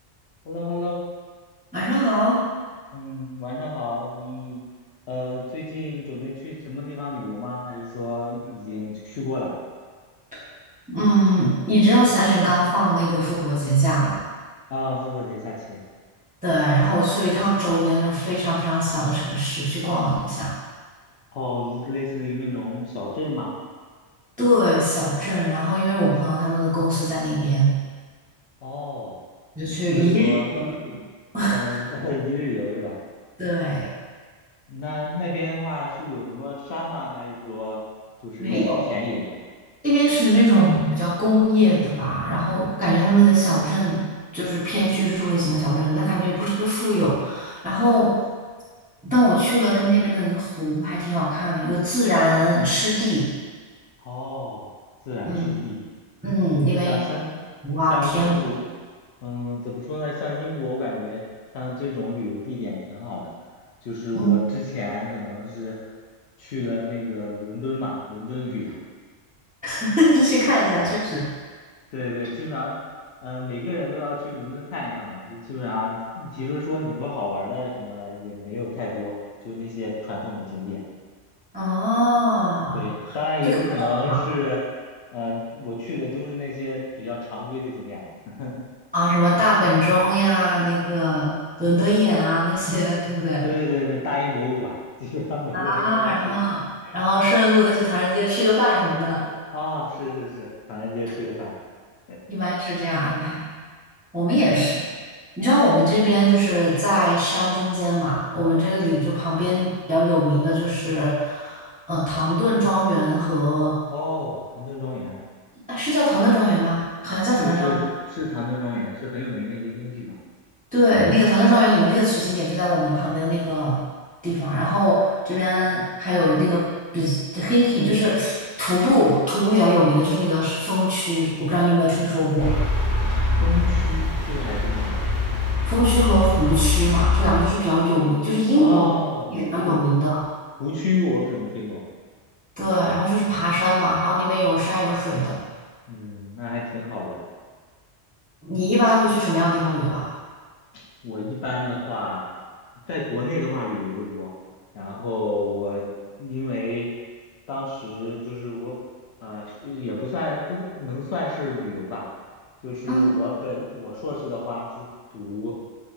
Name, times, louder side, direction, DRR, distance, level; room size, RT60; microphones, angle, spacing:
voice 1, 0.5-1.0 2.9-4.6 5.1-9.5 14.7-15.8 21.3-23.5 28.6-29.2 29.7-30.5 31.5-33.0 34.7-37.8 38.2-39.3 54.0-54.7 55.1-55.8 56.5-57.5 57.9-58.7 59.2-61.2 61.5-63.3 63.8-65.8 66.4-68.8 71.9-72.7 73.2-79.1 79.4-80.8 82.7-84.6 85.1-88.5 93.4-96.4 99.5-101.5 102.1-102.2 104.3-104.7 113.9-115.2 117.3-120.2 133.4-135.0 135.3-135.4 138.6-139.8 140.6-141.8 145.9-147.2 151.0-152.2 152.9-154.3 154.7-155.9 156.2-156.9 157.5-158.8 159.2-162.0 162.6-165.5, left 3 dB, 70° left, -4 dB, 0.8 m, -29 dB
voice 2, 1.7-2.4 10.9-14.2 16.4-20.5 24.4-27.8 29.6-31.0 31.3-31.8 33.4-33.9 38.4-38.8 39.8-44.0 44.3-48.1 49.0-53.3 55.3-55.5 56.2-56.9 57.6-58.3 64.1-64.3 69.6-71.3 81.5-82.9 83.4-83.6 84.1-84.2 88.9-93.4 95.5-99.2 102.3-103.4 104.1-104.7 105.4-113.8 115.7-117.8 120.7-123.8 124.2-126.6 126.9-132.5 135.6-138.9 139.3-140.2 142.6-145.4 148.4-150.0 162.9-163.1, equal, 10° right, -11 dB, 0.7 m, -21 dB
sound 1, 132.4-137.5, left 3 dB, 45° right, 1.3 m, -22 dB
3.8 x 2.8 x 2.4 m, 1.5 s
omnidirectional pair, 1.2 m